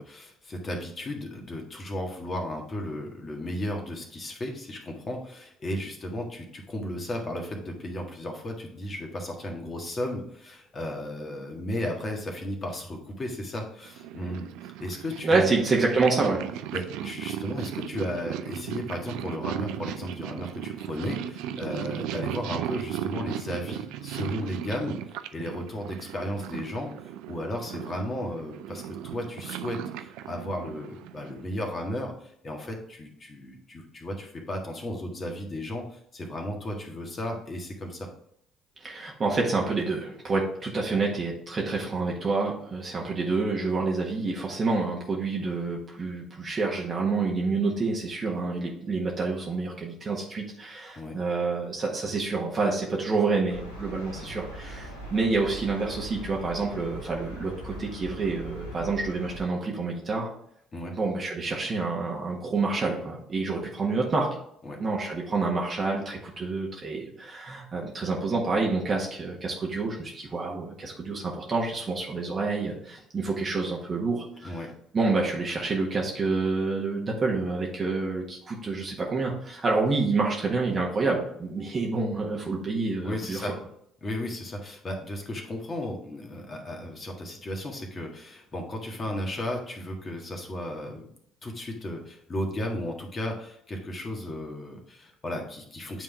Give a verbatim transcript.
cette habitude de toujours vouloir un peu le le meilleur de ce qui se fait, si je comprends et justement tu tu combles ça par le fait de payer en plusieurs fois. Tu te dis: «Je vais pas sortir une grosse somme», heu, mais après ça finit par se recouper, c'est ça? Mmh. Est-ce que tu Ouais, c'est c'est exactement ça, ouais. Ouais, justement, est-ce que tu as essayé, par exemple, pour le rameur, pour l'exemple du rameur que tu prenais, heu, d'aller voir un peu justement les avis selon les gammes et les retours d'expérience des gens? Ou alors c'est vraiment, heu, parce que toi tu souhaites avoir le, bah, le meilleur rameur et en fait tu tu tu tu vois, tu fais pas attention aux autres avis des gens, c'est vraiment toi tu veux ça et c'est comme ça? Bah, en fait, c'est un peu des deux. Pour être tout à fait honnête et être très, très franc avec toi, heu, c'est un peu des deux. Je vais voir les avis et forcément un produit de plus plus cher, généralement, il est mieux noté, c'est sûr, hein, et les les matériaux sont de meilleure qualité, ainsi de suite. Ouais. Heu, ça ça c'est sûr. Enfin, c'est pas toujours vrai, mais globalement, c'est sûr. Mais il y a aussi l'inverse aussi, tu vois? Par exemple, heu, enfin le l'autre côté qui est vrai, heu, par exemple, je devais m'acheter un ampli pour ma guitare. Ouais. Bon, bah, je suis allé chercher un un gros Marshall, quoi et j'aurais pu prendre une autre marque. Ouais. Non, je suis allé prendre un Marshall très coûteux, très, heu, très imposant. Pareil, mon casque, heu, casque audio, je me suis dit: «Waouh, casque audio, c'est important, je l'ai souvent sur les oreilles, heu, il me faut quelque chose un peu lourd». Ouais. Bon, bah, je suis allé chercher le casque, heu, d'Apple avec, heu, qui coûte je sais pas combien. Alors oui, il marche très bien, il est incroyable, mais bon, heu, faut le payer, heu, Oui, c'est plusieurs ça. fois. Oui, oui, c'est ça. Bah, de ce que je comprends, heu, à à sur ta situation, c'est que, bon, quand tu fais un achat, tu veux que ça soit, heu, tout de suite, heu, le haut de gamme ou en tout cas quelque chose, heu, voilà, qui qui fonctionne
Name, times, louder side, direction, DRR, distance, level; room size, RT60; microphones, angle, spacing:
voice 1, 0.0-15.5 16.7-38.1 50.9-51.1 60.7-60.9 64.6-64.8 74.4-74.7 83.0-83.5 84.0-91.1 91.4-96.0, left 1 dB, 35° left, 1 dB, 1.6 m, -34 dB
Purr, 13.9-31.5, right 11 dB, 70° right, 0.3 m, -36 dB
voice 2, 15.2-16.4 38.8-60.3 61.0-64.3 64.8-74.6 74.9-83.4, right 3 dB, 35° right, -2 dB, 1.5 m, -28 dB
sound 1, 53.5-59.4, equal, 90° left, 1.2 m, -41 dB
9.2 x 3.6 x 3.5 m, 0.70 s
hypercardioid pair, 55°, 0 cm